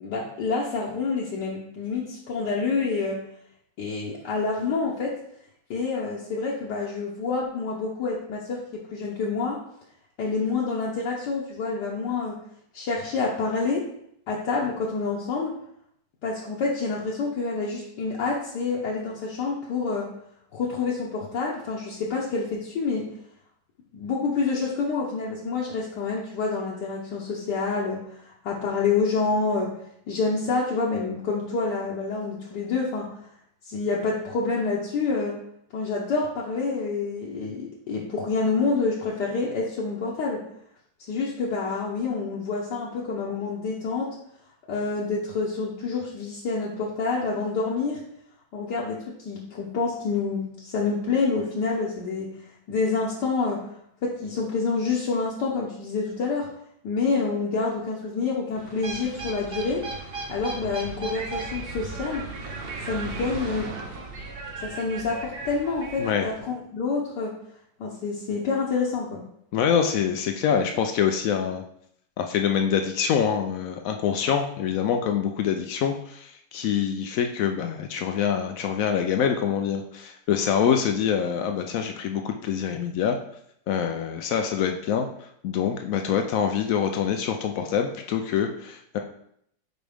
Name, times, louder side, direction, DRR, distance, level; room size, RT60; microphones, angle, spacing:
voice 1, 0.0-3.2 3.8-5.2 5.7-9.6 10.2-12.4 12.7-13.9 14.3-15.6 16.2-20.1 20.5-23.1 23.9-29.7 30.1-33.1 33.6-35.4 35.7-40.4 41.1-44.1 44.7-48.0 48.5-52.3 52.7-53.7 54.0-56.5 56.8-59.8 60.3-62.3 62.8-63.7 64.6-67.3 67.8-69.2, left 4 dB, 70° left, -4 dB, 1.5 m, -27 dB
Peddlers Barranquilla Colombia, 58.5-66.4, right 3 dB, 55° right, 0.6 m, -36 dB
voice 2, 69.5-71.6 72.2-83.2 83.7-89.0, left 8 dB, 85° left, 5 dB, 0.7 m, -25 dB
6.2 x 5.0 x 3.4 m, 0.71 s
omnidirectional pair, 2.0 m